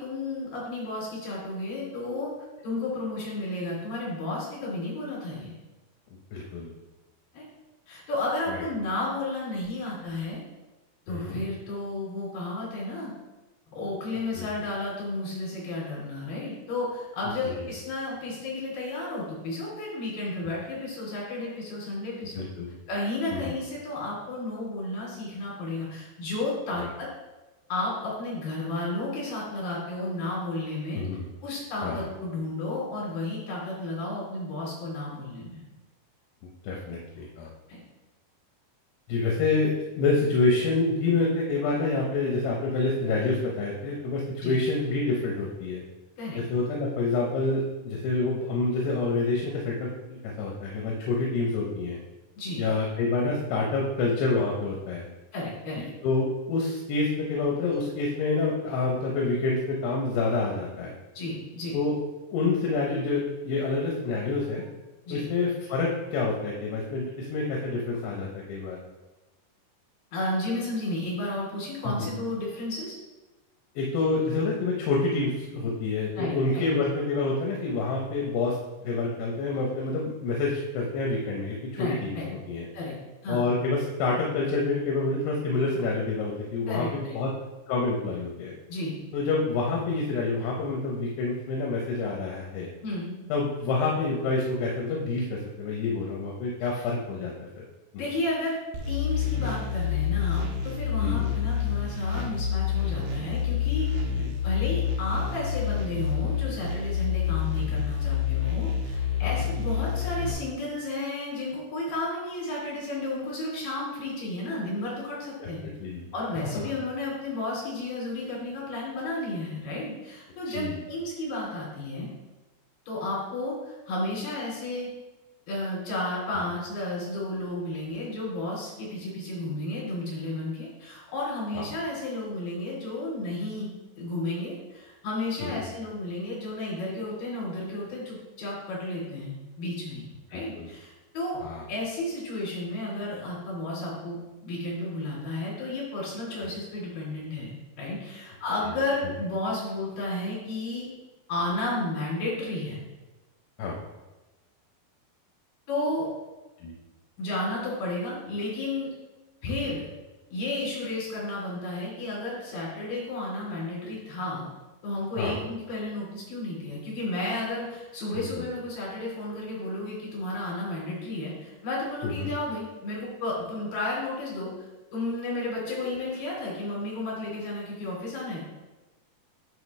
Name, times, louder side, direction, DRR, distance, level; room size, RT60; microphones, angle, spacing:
voice 1, 0.0-2.3 2.6-5.6 7.3-7.4 7.9-10.4 11.1-13.1 13.7-22.5 22.9-27.1 27.7-31.0 31.4-35.6 37.7-37.8 44.4-44.6 46.2-46.4 52.4-52.6 55.3-55.8 61.1-61.8 65.1-65.3 70.1-73.0 76.1-76.7 81.8-82.3 82.7-83.0 83.2-83.4 86.7-87.2 88.7-89.0 92.8-93.2 96.8-96.9 98.0-98.6 98.9-103.9 104.4-115.6 116.1-122.1 122.9-124.9 125.5-133.7 134.0-141.4 141.7-150.9 151.3-152.8 155.7-156.1 157.2-158.9 159.4-159.8 160.3-164.5 164.8-174.5 174.9-178.4, left 2 dB, 65° left, -5 dB, 4.7 m, -32 dB
voice 2, 6.3-6.7 8.5-8.6 11.1-11.4 14.3-14.5 17.4-17.6 22.4-22.7 23.3-23.5 26.8-26.9 31.0-31.3 31.8-32.0 36.6-37.5 39.1-45.8 46.3-52.0 52.6-55.1 55.8-60.9 61.7-62.0 62.3-64.6 65.1-68.8 71.9-72.1 73.8-78.6 78.8-82.2 82.5-82.7 83.3-87.3 87.7-88.5 89.1-92.7 93.3-97.3 97.6-97.7 97.9-98.0 101.0-101.4 104.2-104.3 109.2-109.4 115.4-116.1 116.6-116.7 120.5-120.8 131.6-131.7 135.4-135.6 140.3-140.7 141.4-141.6 153.6-153.8 156.6-156.7 159.6-159.7 165.2-165.4 168.1-168.5 172.0-172.3, left 3 dB, 85° left, -2 dB, 2.9 m, -28 dB
sound 1, 98.7-110.3, left 8 dB, 85° right, 3.3 m, -28 dB
9.4 x 5.5 x 3.2 m, 1.1 s
omnidirectional pair, 4.6 m